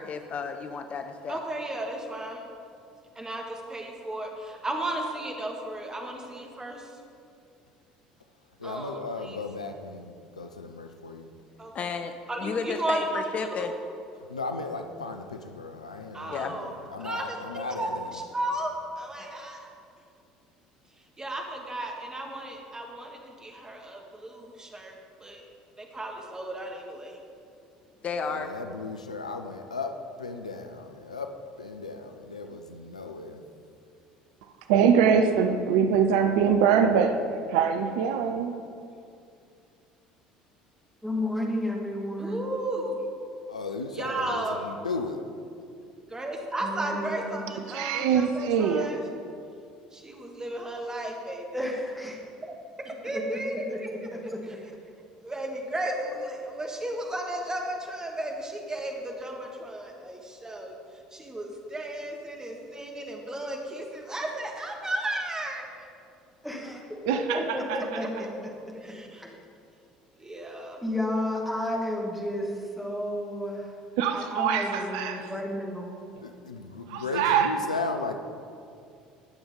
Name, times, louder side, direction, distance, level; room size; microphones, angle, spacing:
voice 1, 0.0-1.4 11.7-12.1 12.4-13.7 16.3-16.5 19.2-19.3 28.0-28.5, left 5 dB, 40° left, 0.6 m, -32 dB
voice 2, 1.3-2.4 3.1-6.9 8.6-9.4 11.6-11.7 12.3-13.7 16.1-19.7 21.2-25.4 25.8-27.2 42.2-43.0 43.9-44.7 46.1-49.0 49.9-51.4 52.8-53.9 55.2-60.7 61.1-65.8 68.0-68.3 68.7-69.2 70.2-70.8, right 1 dB, 20° right, 1.8 m, -34 dB
voice 3, 8.6-11.3 14.3-18.1 28.2-31.3 31.6-33.4 43.5-45.2 76.2-78.2, left 3 dB, 85° left, 0.6 m, -36 dB
voice 4, 34.7-37.2 37.5-38.5 47.7-48.9 67.1-67.4 74.0-75.2 76.9-77.5, right 7 dB, 65° right, 0.6 m, -23 dB
voice 5, 41.0-42.5 46.6-47.4 51.5-52.2 53.1-53.2 53.7-54.6 66.4-66.8 67.1-68.3 68.9-69.0 70.8-73.7 74.1-75.9, left 1 dB, ahead, 2.3 m, -32 dB
17.0 x 6.9 x 3.8 m
figure-of-eight pair, 60°, 4 cm